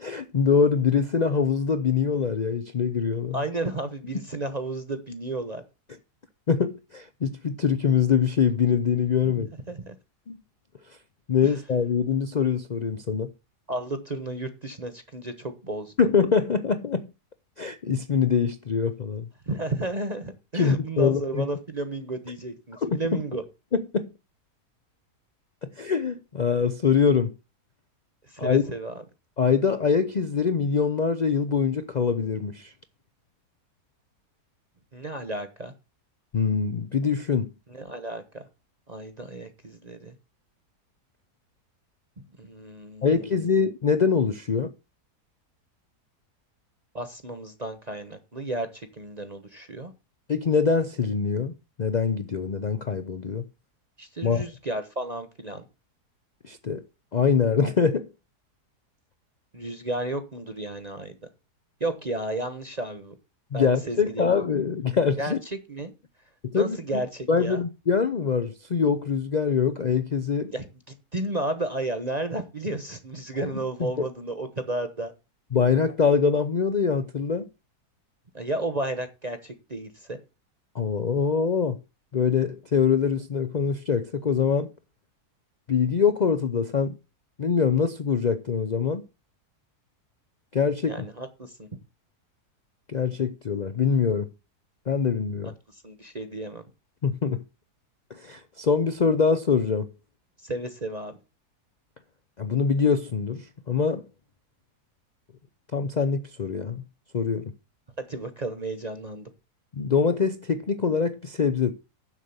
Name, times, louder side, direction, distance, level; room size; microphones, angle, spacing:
voice 1, 0.0-3.4 6.5-9.5 10.3-10.4 11.3-13.3 16.0-17.1 17.6-19.3 20.5-21.5 22.8-23.2 23.7-24.1 25.6-27.3 28.4-28.7 29.4-32.7 36.3-37.5 43.0-44.7 50.3-53.5 54.2-54.4 56.4-56.8 57.1-58.1 63.5-65.4 66.4-67.0 67.3-70.5 73.4-73.5 73.8-73.9 75.5-77.5 80.7-81.8 82.1-84.7 85.7-87.0 87.4-89.0 90.5-91.0 92.9-94.3 94.9-95.5 97.0-97.4 98.1-99.9 102.4-104.0 105.7-106.8 107.1-107.5 109.7-111.7, left 6 dB, 80° left, 0.3 m, -24 dB
voice 2, 3.3-5.6 9.2-9.9 13.7-15.9 19.5-23.4 28.3-28.9 34.9-35.7 37.7-38.4 38.9-40.1 42.4-43.5 46.9-49.9 54.0-55.6 59.5-61.2 61.8-63.1 63.5-64.3 65.2-65.9 66.5-67.6 70.5-75.1 78.3-80.2 90.8-91.7 95.4-96.6 100.4-101.2 108.1-109.3, right 2 dB, 30° right, 1.0 m, -33 dB
7.4 x 6.5 x 8.0 m
omnidirectional pair, 1.7 m